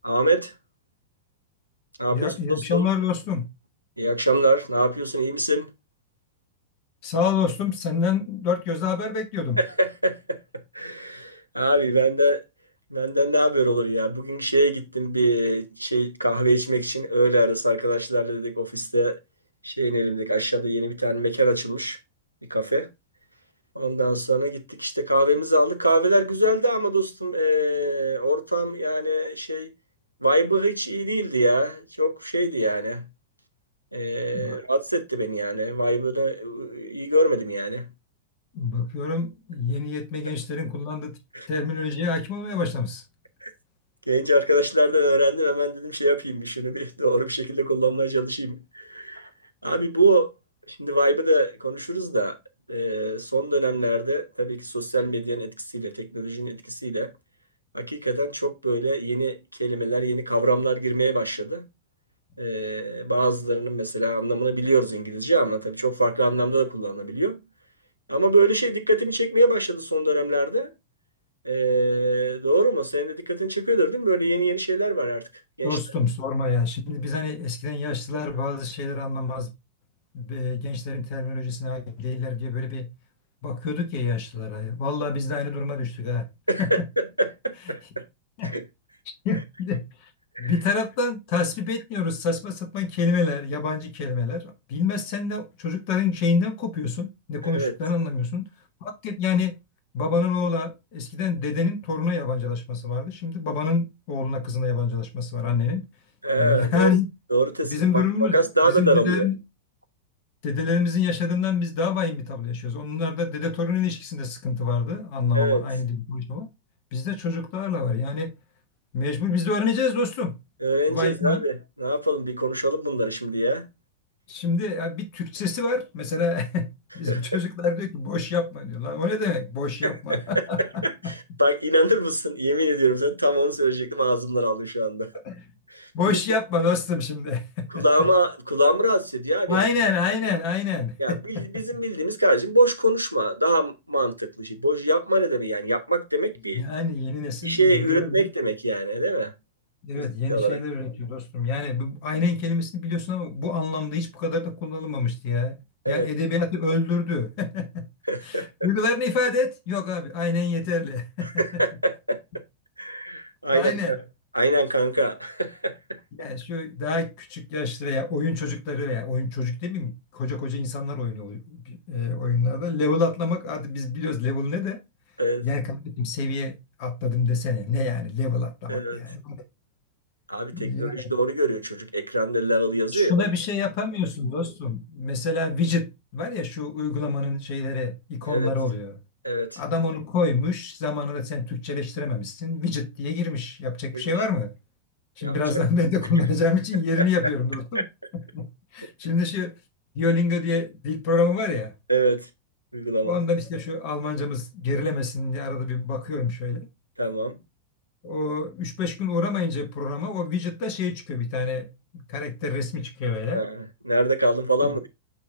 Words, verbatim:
Ahmet. Ne yapıyorsun? İyi akşamlar dostum. İyi akşamlar. Ne yapıyorsun? İyi misin? Sağ ol dostum. Senden dört gözle haber bekliyordum. Abi ben de benden ne haber olur ya? Bugün şeye gittim bir şey kahve içmek için öğle arası arkadaşlarla dedik ofiste şeyin elimdeki aşağıda yeni bir tane mekan açılmış. Bir kafe. Ondan sonra gittik işte kahvemizi aldık. Kahveler güzeldi ama dostum eee, ortam yani şey vibe'ı hiç iyi değildi ya. Çok şeydi yani. Eee rahatsız etti beni yani. Vibe'ını iyi görmedim yani. Bakıyorum yeni yetme gençlerin kullandığı terminolojiye hakim olmaya başlamışsın. Genç arkadaşlardan öğrendim hemen dedim şey yapayım bir şunu bir doğru bir şekilde kullanmaya çalışayım. Abi bu şimdi vibe'ı da konuşuruz da e, son dönemlerde tabii ki sosyal medyanın etkisiyle, teknolojinin etkisiyle hakikaten çok böyle yeni kelimeler, yeni kavramlar girmeye başladı. E, bazılarının mesela anlamını biliyoruz İngilizce ama tabii çok farklı anlamda da kullanılabiliyor. Ama böyle şey dikkatimi çekmeye başladı son dönemlerde. E, doğru mu? Senin de dikkatini çekiyordur değil mi? Böyle yeni yeni şeyler var artık gençler. Dostum sorma ya. Şimdi biz hani eskiden yaşlılar bazı şeyleri anlamaz, ve gençlerin terminolojisine hakim değiller diye böyle bir bakıyorduk ya yaşlılara. Vallahi biz de aynı duruma düştük ha. Bir de bir taraftan tasvip etmiyoruz saçma sapan kelimeler, yabancı kelimeler. Bilmezsen de çocukların şeyinden kopuyorsun. Ne Evet. konuştuklarını anlamıyorsun. Hakikaten yani babanın oğla eskiden dedenin toruna yabancılaşması vardı. Şimdi babanın oğluna kızına yabancılaşması var annenin. Ee, doğru, Yani doğru tespit. bizim Bak, durumumuz makas daha da bizim daralıyor. dede, dedelerimizin yaşadığından biz daha vahim bir tablo yaşıyoruz. Onlarda dede torun ilişkisinde sıkıntı vardı. Anlamama, aynı Evet. dil konuşmama. Bizde çocuklarla var. Yani mecbur biz de öğreneceğiz dostum. Vay, Öğreneceğiz abi. Ne yapalım? Bir konuşalım bunları şimdi ya. şimdi ya bir Türkçesi var. Mesela bizim çocuklar diyor ki boş yapma diyorlar. O ne demek boş yapma? Bak inanır mısın? Yemin ediyorum sen tam onu söyleyecektim ağzımdan aldım şu anda. Boş yapma dostum şimdi. Kulağıma, kulağımı rahatsız ediyor abi. Aynen aynen aynen. Ya bil- bizim bildiğimiz kardeşim boş konuşma daha mantıklı şey. Boş yapma ne demek yani? Yapmak demek bir, Yani yeni bir nesil şey yeni üretmek demek yani değil mi? evet Fiziksel yeni şeyler olarak. üretiyor dostum. Yani bu aynen kelimesini biliyorsun ama bu anlamda hiç bu kadar da kullanılmamıştı ya. Ya Evet. edebiyatı öldürdü. Duygularını ifade et. Yok abi aynen yeterli. Aynen. Aynen. Aynen kanka. Yani şu daha küçük yaşlı veya oyun çocukları veya oyun çocuk demeyeyim koca koca insanlar oynuyor oy- e, oyunlarda. Level atlamak artık biz biliyoruz level ne de. Evet. Yani kardeşim seviye atladım desene. Ne yani level atlamak Evet. yani. Abi teknoloji Yani doğru görüyor çocuk. Ekranda level yazıyor ya. şuna bir şey yapamıyorsun dostum. Mesela widget var ya şu uygulamanın şeyleri, ikonları Evet. oluyor. Evet. Adam onu koymuş, zamanında sen Türkçeleştirememişsin. Widget diye girmiş. Yapacak bir şey var mı? Şimdi Yapacak. birazdan ben de kullanacağım için yerini yapıyorum dostum. Şimdi şu Duolingo diye dil programı var ya. Evet. Uygulama. Ondan işte şu Almancamız gerilemesin diye arada bir bakıyorum şöyle. Tamam. O üç beş gün uğramayınca programa o widget'ta şey çıkıyor bir tane karakter resmi çıkıyor Ha, böyle. nerede kaldın falan mı?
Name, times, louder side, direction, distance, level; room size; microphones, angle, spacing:
voice 1, 0.0-0.5 2.0-2.3 2.7-2.9 4.0-5.7 9.6-10.4 10.7-12.4 12.9-19.2 19.6-22.0 22.5-22.9 23.7-29.7 30.2-33.1 33.9-37.9 41.3-41.5 43.4-43.5 44.1-49.3 49.6-50.3 50.7-52.4 52.7-57.1 57.7-61.6 62.4-67.4 68.1-70.7 71.4-75.2 75.6-75.8 86.5-88.0 88.4-88.6 90.4-90.5 97.4-97.7 106.2-107.0 107.3-109.3 115.3-115.6 120.6-121.5 121.8-123.7 127.1-127.4 129.8-135.1 135.7-136.2 137.7-139.7 141.0-146.6 147.4-149.3 150.0-150.6 155.8-156.1 158.1-158.5 161.2-162.2 162.8-164.0 164.3-165.8 175.2-175.5 178.7-179.0 180.3-183.3 188.3-188.5 189.2-189.6 193.9-194.0 195.2-195.3 201.9-202.3 202.7-203.2 207.0-207.4 213.3-214.9, right 1 dB, 90° right, 0.8 m, -23 dB
voice 2, 2.1-3.5 7.0-9.6 34.3-34.6 38.5-41.2 41.5-43.0 75.6-79.5 80.1-82.9 83.4-86.3 86.6-86.7 88.4-88.5 89.2-89.8 90.4-98.4 98.8-99.6 99.9-105.8 106.4-107.1 107.6-109.4 110.4-116.5 116.9-118.3 118.9-120.4 120.9-121.4 124.3-126.7 126.9-131.1 135.2-135.4 135.9-138.1 139.5-141.4 146.5-148.3 149.8-155.6 155.9-157.8 158.2-161.4 163.5-164.0 166.2-174.8 175.4-176.5 176.8-179.4 180.5-181.1 182.9-189.0 189.6-194.5 195.2-197.8 198.3-198.5 198.7-199.5 199.9-201.7 203.0-206.7 208.0-211.7 211.9-213.4 214.6-214.7, left 4 dB, 45° left, 1.4 m, -27 dB
8.8 x 3.2 x 3.6 m
figure-of-eight pair, 90°, 0 cm